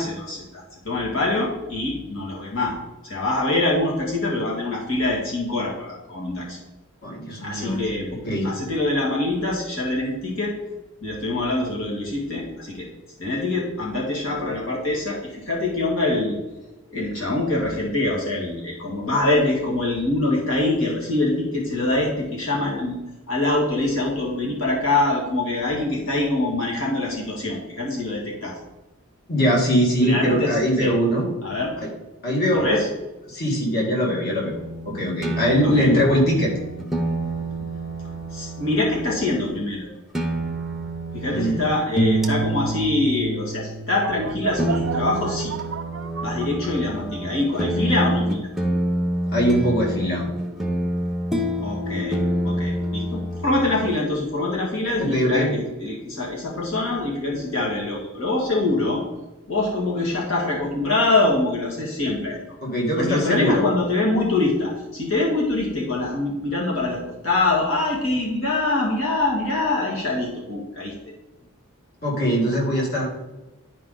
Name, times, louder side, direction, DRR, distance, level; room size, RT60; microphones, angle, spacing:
voice 1, 0.0-2.8 3.0-6.6 7.4-8.2 8.4-10.5 11.0-12.9 13.2-16.4 16.9-23.0 23.3-28.6 30.0-30.9 31.4-31.7 32.5-32.9 35.6-35.9 38.3-39.9 41.1-45.5 46.2-48.4 51.6-52.2 52.4-59.0 59.5-62.4 63.0-70.9, left 2 dB, 65° left, -2 dB, 2.0 m, -24 dB
voice 2, 7.0-7.8 8.3-8.5 29.3-31.3 31.8-31.9 32.2-32.7 33.3-34.6 34.8-36.5 37.5-37.6 41.3-41.6 49.3-50.3 55.0-55.6 62.6-63.7 72.0-73.0, equal, 45° left, -3 dB, 2.1 m, -21 dB
sound 1, 34.5-39.5 40.1-54.0, right 1 dB, ahead, 0.7 m, -27 dB
sound 2, 43.9-47.4, right 6 dB, 60° right, 0.4 m, -32 dB
11.0 x 4.8 x 3.9 m, 1.0 s
head